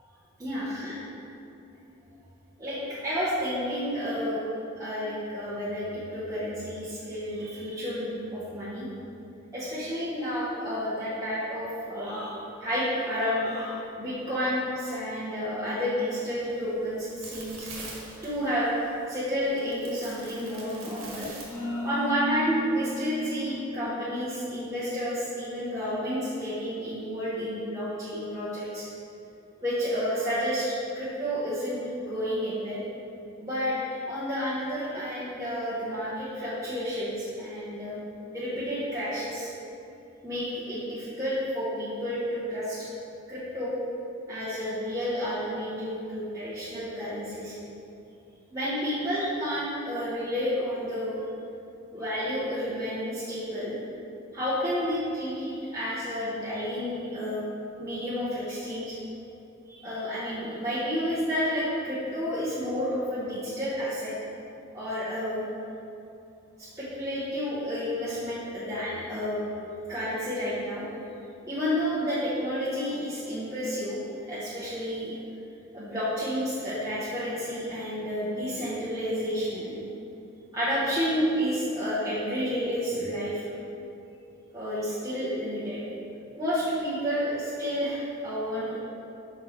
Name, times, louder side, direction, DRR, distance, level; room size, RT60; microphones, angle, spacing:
voice 1, 0.4-1.0 2.6-4.4 4.7-8.9 9.5-28.9 29.6-32.8 33.4-33.8 34.1-38.0 38.3-39.5 40.2-42.9 43.3-43.7 44.3-47.6 48.5-51.2 51.9-53.7 54.3-57.4 57.8-59.0 59.7-64.1 64.7-65.5 66.6-69.4 69.9-70.8 71.5-75.2 75.7-79.7 80.5-83.4 84.5-85.8 86.4-88.8, equal, 15° right, -12 dB, 1.0 m, -30 dB
sound 1, 16.2-22.1, right 3 dB, 75° right, 1.4 m, -45 dB
sound 2, 21.5-27.1, left 2 dB, 10° left, 0.6 m, -38 dB
5.5 x 4.5 x 4.5 m, 2.8 s
head